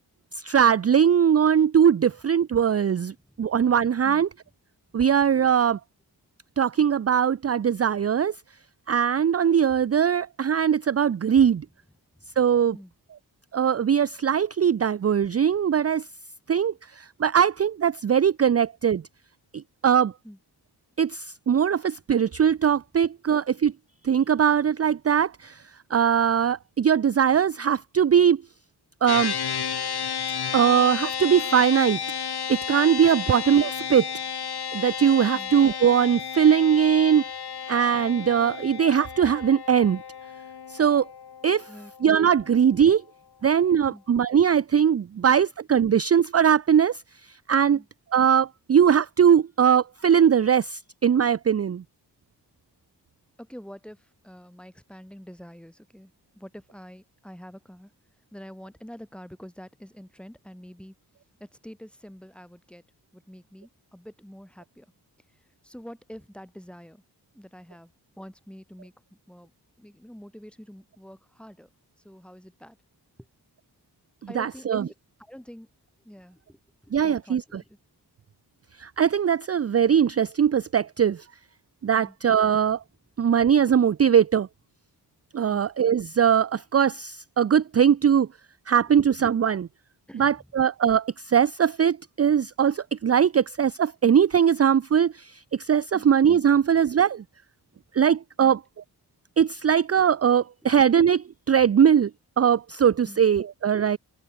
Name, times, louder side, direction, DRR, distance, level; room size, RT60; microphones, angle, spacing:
voice 1, 0.4-3.1 3.4-4.3 4.9-5.8 6.6-8.3 8.9-11.6 12.4-12.8 13.5-16.0 16.5-16.7 17.2-19.0 19.8-20.1 21.0-23.7 24.0-25.5 25.9-28.4 29.0-29.3 30.5-32.0 32.5-34.1 34.7-37.2 37.7-40.0 40.7-41.0 41.4-41.6 42.0-43.0 43.4-47.0 47.5-47.8 48.1-51.8 74.3-74.9 76.9-77.6 78.8-81.2 81.8-82.8 83.2-84.5 85.3-88.3 88.7-89.7 90.1-95.3 95.6-97.2 97.9-98.6 99.4-102.1 102.4-104.0, right 8 dB, 35° right, 0.5 m, -21 dB
sound 1, 29.1-42.6, left 7 dB, 70° left, 1.7 m, -33 dB
voice 2, 53.4-54.0 54.2-57.9 58.3-60.9 61.4-62.8 63.1-64.9 65.6-67.0 67.3-67.9 68.2-69.5 69.8-71.7 72.0-72.8 74.3-74.9 75.2-75.7 76.0-77.8 81.9-82.2 85.5-85.7 90.1-90.5 95.9-96.1 98.4-98.6 103.0-103.2, equal, ahead, 2.2 m, -46 dB
open air
wide cardioid pair, 105°, 41 cm